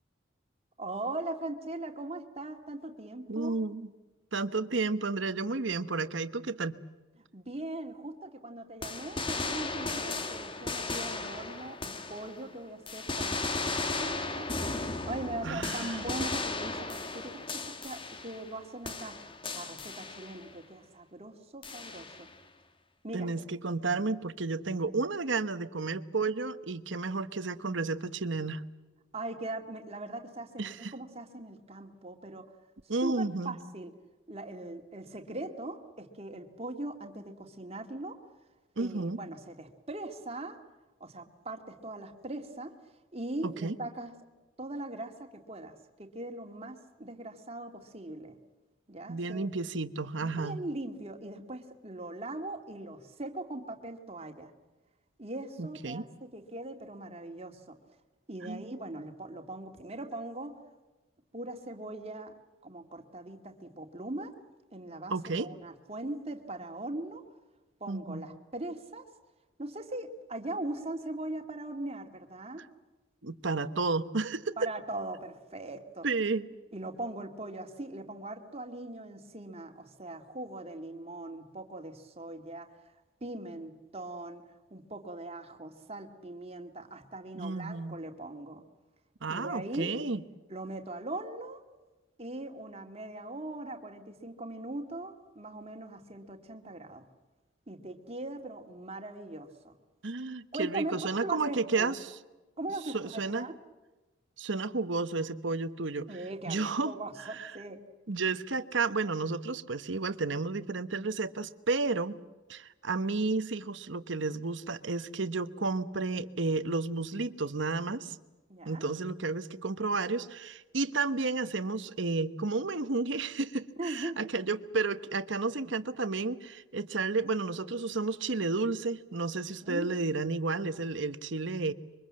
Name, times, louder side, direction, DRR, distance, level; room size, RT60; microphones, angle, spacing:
voice 1, 0.8-3.5 7.3-14.5 15.1-19.2 19.5-22.3 23.0-23.3 29.1-32.4 33.0-33.9 34.3-38.2 38.8-40.6 41.0-44.1 44.6-48.4 48.9-49.5 50.2-54.5 55.2-57.8 58.3-60.6 61.3-64.3 64.7-67.2 67.8-69.1 69.6-72.6 74.6-76.1 76.7-82.7 83.2-84.4 84.7-88.6 89.3-90.0 90.5-91.6 92.2-97.1 97.7-99.8 100.5-102.0 102.6-103.6 106.1-107.8 118.5-118.8 123.8-124.2 129.6-129.9, right 2 dB, 30° right, 5 dB, 2.2 m, -40 dB
voice 2, 3.3-3.9 4.3-6.8 15.4-16.0 23.1-28.6 30.6-30.9 32.9-33.6 38.8-39.2 43.4-43.8 49.1-50.6 55.6-56.0 58.4-58.7 65.1-65.5 67.9-68.3 73.2-74.5 76.0-76.5 87.4-88.0 89.2-90.2 100.0-102.2 102.9-103.5 104.4-106.1 106.5-106.9 107.3-107.5 108.1-112.2 112.5-118.2 118.6-131.7, right 3 dB, 70° right, 13 dB, 1.1 m, -32 dB
sound 1, 8.8-12.5 12.9-18.6 18.8-20.5 21.6-22.4, left 3 dB, 25° left, 1.4 m, -36 dB
26.5 x 23.5 x 7.6 m, 1.2 s
head